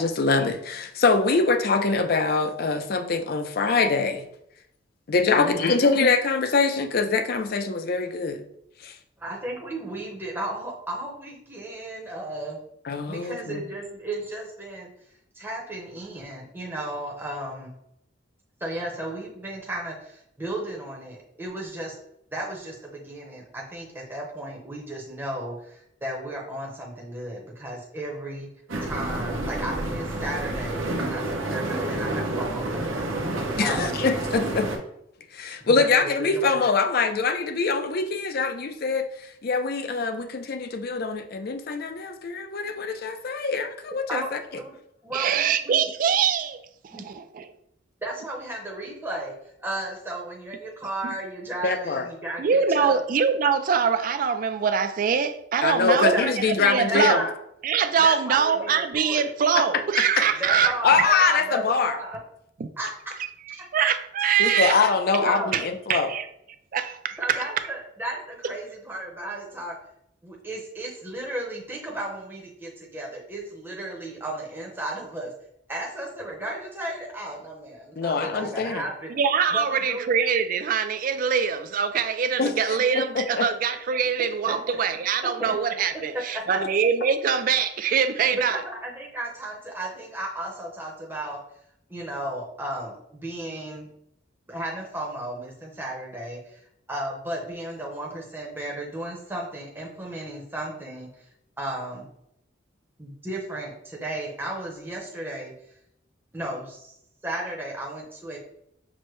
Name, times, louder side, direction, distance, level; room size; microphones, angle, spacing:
voice 1, 0.0-4.3 5.1-8.4 8.8-8.9 12.9-13.6 33.6-34.7 35.3-39.1 39.4-44.4 51.6-52.1 55.6-57.2 60.0-60.1 60.8-61.9 64.4-66.1 78.0-78.8 82.4-83.4, left 4 dB, 50° left, 0.4 m, -24 dB
voice 2, 5.3-5.9 9.2-12.6 13.1-14.9 15.3-17.8 18.6-22.0 22.3-28.5 28.8-33.2 33.6-34.0 35.8-36.6 44.1-44.7 45.0-45.9 46.9-47.1 48.0-49.3 49.6-53.0 55.9-56.3 56.5-57.3 58.0-59.3 60.4-62.2 62.8-63.1 63.5-63.7 65.2-65.6 67.2-69.8 70.2-75.3 75.7-79.1 79.5-80.1 82.4-82.5 84.5-84.6 84.9-85.0 85.4-85.6 86.3-86.6 88.3-91.4 91.9-93.9 94.5-96.6 96.9-101.2 101.6-102.1 103.0-105.5 106.3-106.9 107.2-108.4, right 1 dB, 10° right, 0.7 m, -34 dB
sound 1, 28.7-34.8, right 1 dB, 85° right, 0.8 m, -29 dB
voice 3, 45.1-47.5 51.0-51.1 52.4-57.2 57.6-60.7 62.6-62.7 63.5-64.8 65.5-65.6 65.9-66.3 66.7-67.4 79.1-88.6, right 6 dB, 45° right, 0.3 m, -23 dB
6.0 x 2.1 x 3.1 m
head